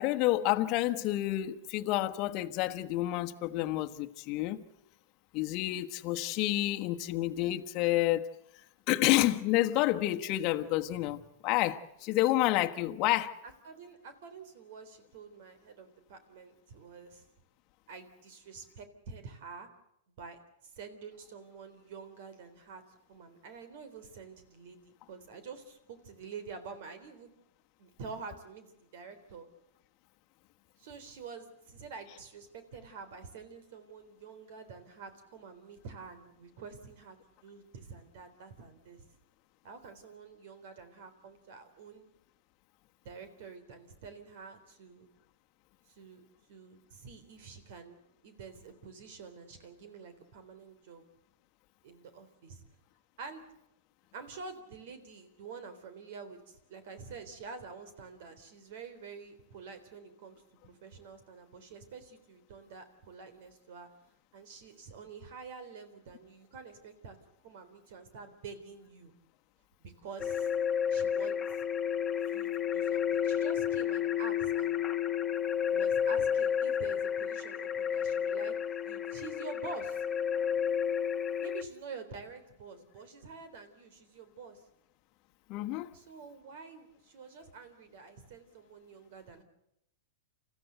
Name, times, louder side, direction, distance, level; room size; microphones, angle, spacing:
voice 1, 0.0-4.6 5.3-8.3 8.9-13.4 85.5-85.9, left 16 dB, 45° left, 1.3 m, -29 dB
voice 2, 13.4-17.2 17.9-19.7 20.2-27.3 27.8-29.5 30.8-37.2 37.4-39.1 39.6-42.1 43.0-45.1 45.9-51.0 51.8-52.7 53.2-53.4 54.1-63.9 64.3-67.2 67.4-69.1 69.8-70.6 70.9-71.6 72.3-74.8 75.7-78.6 78.8-80.0 81.4-84.6 85.9-89.4, right 5 dB, 60° right, 3.7 m, -48 dB
sound 1, 70.2-81.6, left 8 dB, 20° left, 1.3 m, -31 dB
29.0 x 15.0 x 7.9 m
hypercardioid pair, 110°, 0 cm